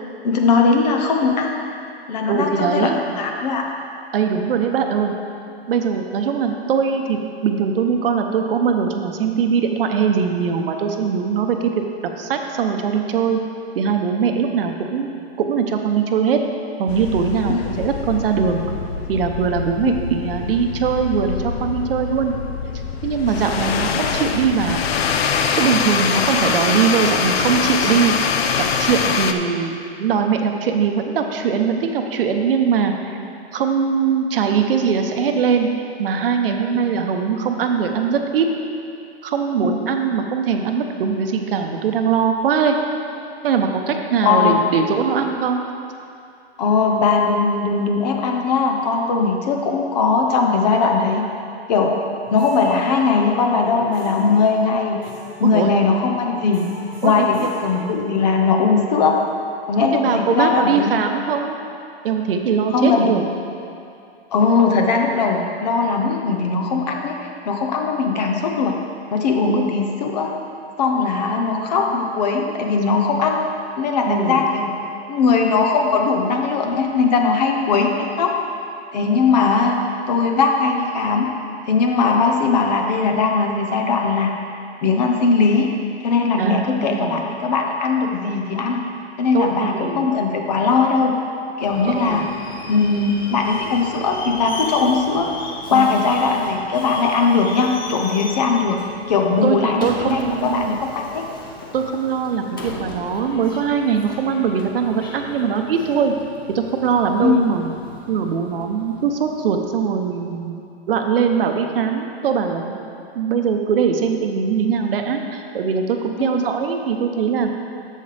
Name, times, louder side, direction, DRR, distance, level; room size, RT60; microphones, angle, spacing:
voice 1, 0.2-1.6 2.1-3.7 17.5-17.6 19.8-19.9 39.6-39.7 44.2-44.6 46.6-51.2 51.7-52.0 52.3-55.0 55.4-56.7 57.0-59.2 59.7-60.9 62.7-63.2 64.3-67.2 67.4-68.8 69.1-70.3 70.8-73.4 73.8-74.7 75.1-78.3 78.9-79.8 80.1-81.3 81.7-84.3 84.8-85.7 86.0-88.8 89.2-91.1 91.6-92.2 92.7-95.3 95.7-98.8 99.1-101.2 107.2-107.4 116.2-116.4, left 4 dB, 40° left, 2 dB, 0.9 m, -19 dB
voice 2, 2.3-3.0 4.1-5.1 5.7-11.7 12.2-13.4 13.7-15.1 15.4-16.4 16.8-18.6 19.1-22.3 23.0-24.8 25.5-32.9 33.5-35.7 36.0-38.5 39.2-42.7 43.4-45.6 55.4-55.7 57.0-57.5 59.9-61.6 62.0-63.2 69.4-69.8 74.1-74.4 86.4-87.2 89.3-90.1 91.8-92.3 95.7-96.0 99.4-100.7 101.7-106.1 106.5-107.8 108.1-110.6 110.9-112.8 113.1-117.5, right 6 dB, 60° right, 4 dB, 0.9 m, -21 dB
sound 1, 16.9-29.3, left 6 dB, 70° left, 0.7 m, -23 dB
sound 2, 52.3-58.5, equal, 5° left, 1.4 m, -39 dB
Subway metro underground, 91.6-110.0, left 3 dB, 20° left, 0.3 m, -37 dB
10.5 x 7.6 x 3.4 m, 2.5 s
hypercardioid pair, 165°, 32 cm